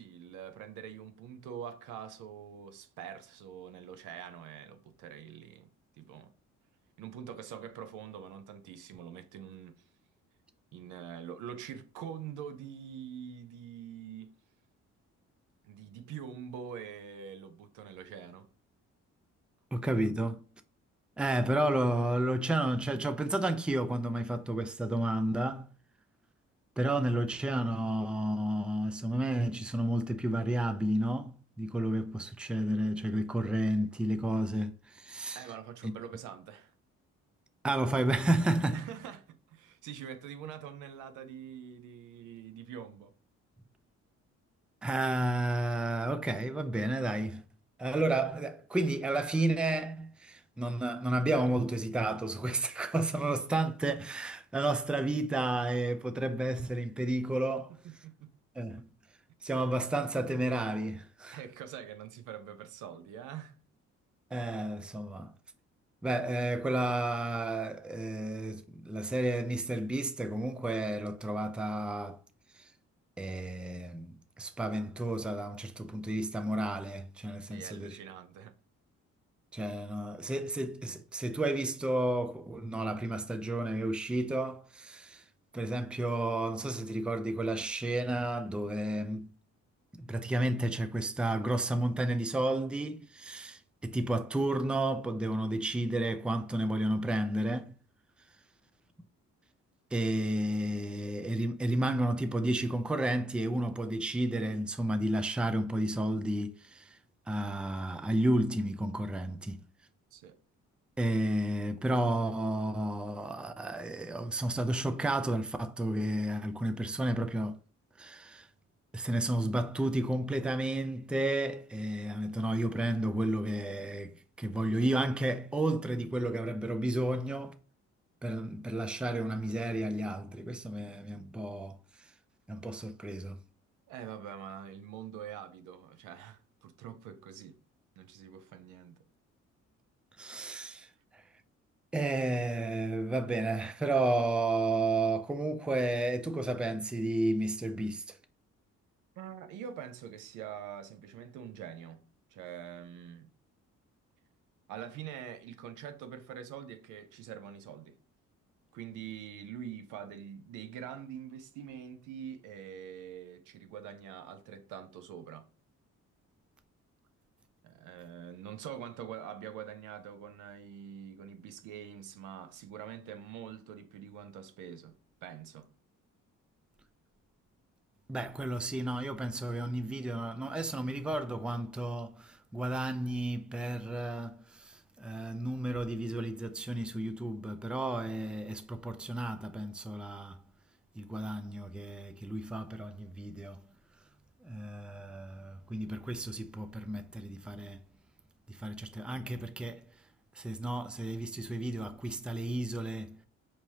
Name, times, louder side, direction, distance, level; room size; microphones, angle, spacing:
voice 1, 0.0-5.7 6.0-6.3 7.0-9.8 10.7-14.3 15.6-18.5 35.3-36.7 38.7-43.1 57.7-58.3 61.3-63.6 77.5-78.5 110.1-110.4 133.9-137.6 138.0-139.0 149.2-152.0 152.3-153.3 154.7-158.0 158.7-165.5 167.6-175.7, right 9 dB, 90° right, 0.6 m, -45 dB
voice 2, 19.7-20.4 21.2-25.7 26.8-35.4 35.8-35.9 37.6-38.9 44.8-47.4 47.8-57.8 58.6-58.9 59.4-61.4 64.3-65.4 66.0-72.2 72.5-72.7 73.2-78.0 79.5-85.2 85.5-89.3 89.9-97.7 99.9-107.0 107.3-109.6 111.0-117.6 118.0-118.5 118.9-127.6 128.2-132.1 132.5-133.4 140.2-141.2 141.9-148.2 178.1-190.4 191.0-193.6 194.4-197.9 198.5-199.9 200.3-203.2, right 1 dB, 5° right, 0.3 m, -32 dB
4.6 x 2.9 x 2.8 m
cardioid pair, 90°, 30 cm